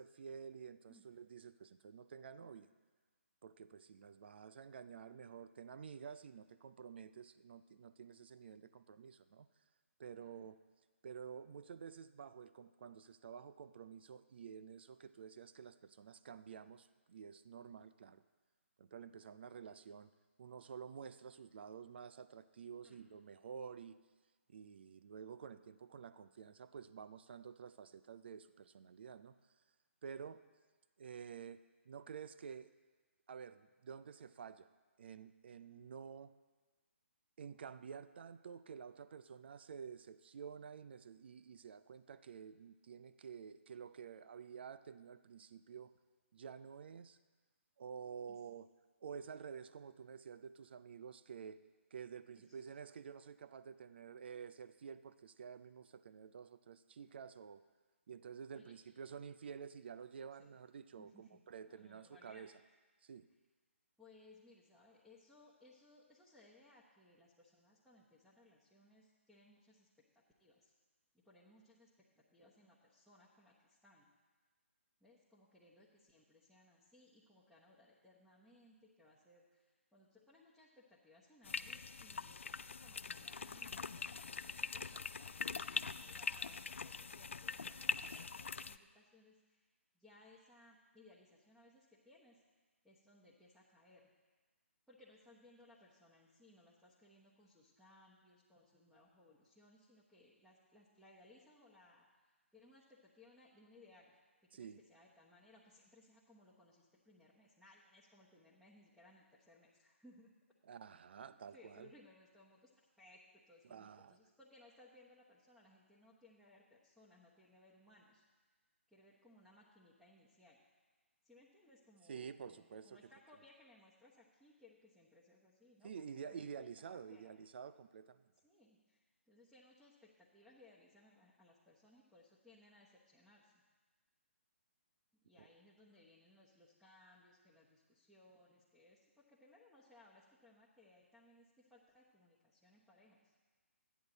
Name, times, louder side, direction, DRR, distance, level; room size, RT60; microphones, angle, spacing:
voice 1, 0.0-2.7 3.4-9.5 10.0-10.6 11.0-18.2 18.8-20.1 20.4-24.0 24.5-29.4 30.0-30.4 31.0-32.7 33.3-34.7 35.0-36.3 37.4-45.9 46.3-47.2 47.8-48.7 49.0-51.6 51.9-57.6 58.1-62.5 63.0-63.3 104.5-104.8 110.7-111.9 113.6-114.2 122.1-123.1 125.8-128.3 135.4-135.5, right 7 dB, 50° right, 14 dB, 0.4 m, -51 dB
voice 2, 61.0-61.4 61.7-62.5 64.0-69.9 70.1-70.7 71.1-74.1 75.0-89.6 89.9-92.4 92.8-94.1 94.9-104.1 104.5-110.3 111.5-118.2 118.9-120.6 121.2-126.5 126.8-127.3 128.4-133.5 135.2-143.3, left 1 dB, ahead, -10 dB, 1.1 m, -65 dB
sound 1, 81.4-88.8, left 5 dB, 65° left, 0.4 m, -43 dB
13.0 x 10.0 x 4.0 m, 1.3 s
figure-of-eight pair, 135°, 7 cm